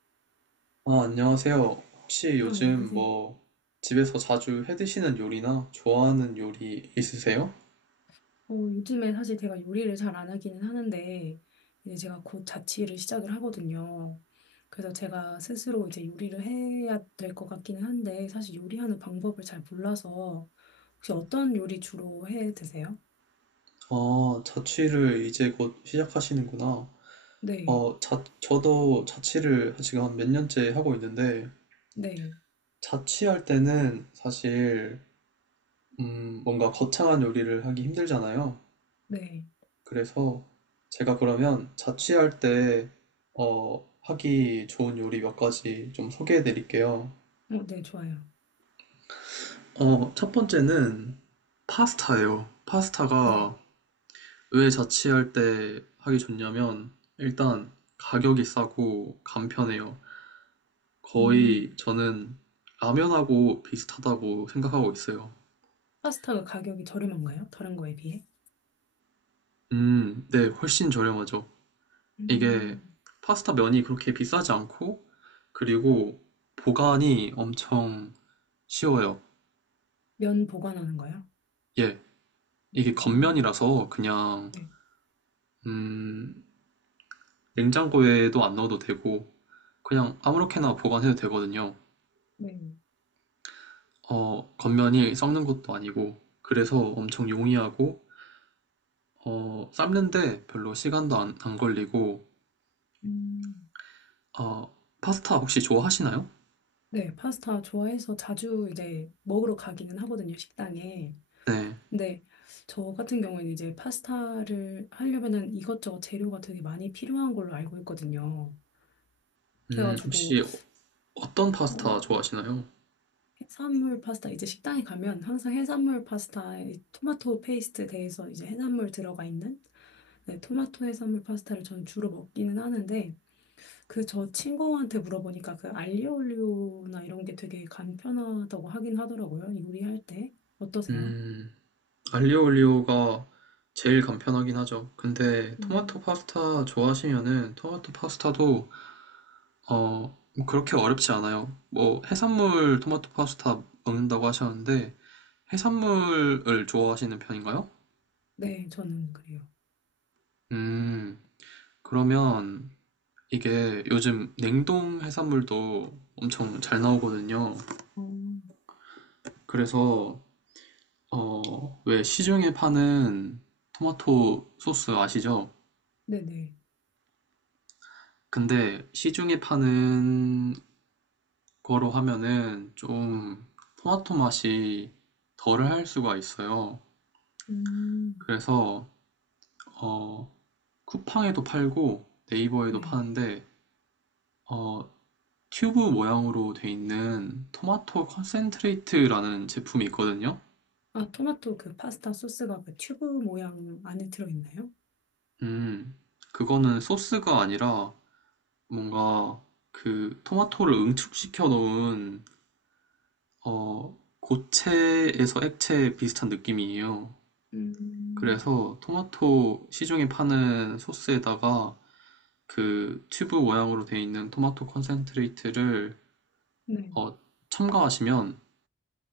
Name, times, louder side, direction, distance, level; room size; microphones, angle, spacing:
voice 1, 0.9-1.8 2.1-3.3 3.8-7.6 23.9-26.9 27.7-31.5 32.8-35.0 36.0-38.6 39.9-40.4 40.9-42.9 43.4-47.1 49.1-51.2 51.7-53.5 54.1-56.9 57.2-57.7 58.0-60.3 61.0-62.3 62.8-65.3 69.7-71.5 72.3-72.8 73.2-75.0 75.5-76.2 76.6-78.1 78.7-79.2 81.8-82.0 82.7-84.5 85.6-86.4 87.6-89.3 89.8-91.8 93.4-93.7 94.0-96.2 96.4-98.3 99.2-102.2 104.3-104.7 105.0-106.3 111.5-111.8 119.7-120.5 121.2-122.7 140.9-141.5 142.1-143.2 143.8-149.0 149.7-154.9 155.5-157.7 160.5-161.6 161.8-162.7 163.3-167.8 168.9-169.0 169.5-170.2 171.1-173.4 173.8-175.5 177.9-178.0 178.3-180.6 181.6-183.4 183.8-184.9 185.4-186.8 188.3-188.9 189.7-190.3 190.9-192.0 192.3-193.4 194.5-194.9 195.5-200.4 205.4-205.9 206.3-207.9 208.7-209.4 209.7-212.2 213.4-213.9 214.2-217.1 218.2-221.8 222.5-225.9 227.0-227.1 227.5-228.4, right 4 dB, 65° right, 0.5 m, -26 dB
voice 2, 2.4-3.1 8.5-11.4 11.8-14.2 14.7-20.5 21.0-23.0 27.4-27.8 32.0-32.4 39.1-39.5 47.5-48.3 53.3-53.5 61.2-61.6 66.0-68.2 72.2-72.8 80.2-81.3 82.7-83.3 84.5-84.7 92.4-92.8 103.0-103.7 106.9-111.2 111.9-118.6 119.7-120.4 121.7-122.1 123.5-133.1 133.6-140.3 140.6-141.1 145.6-146.0 158.4-159.5 168.0-168.5 176.1-176.6 187.5-188.3 192.7-193.0 200.9-204.7 217.5-218.4 226.7-227.0, left 4 dB, 60° left, 0.4 m, -33 dB
2.6 x 2.1 x 2.7 m
head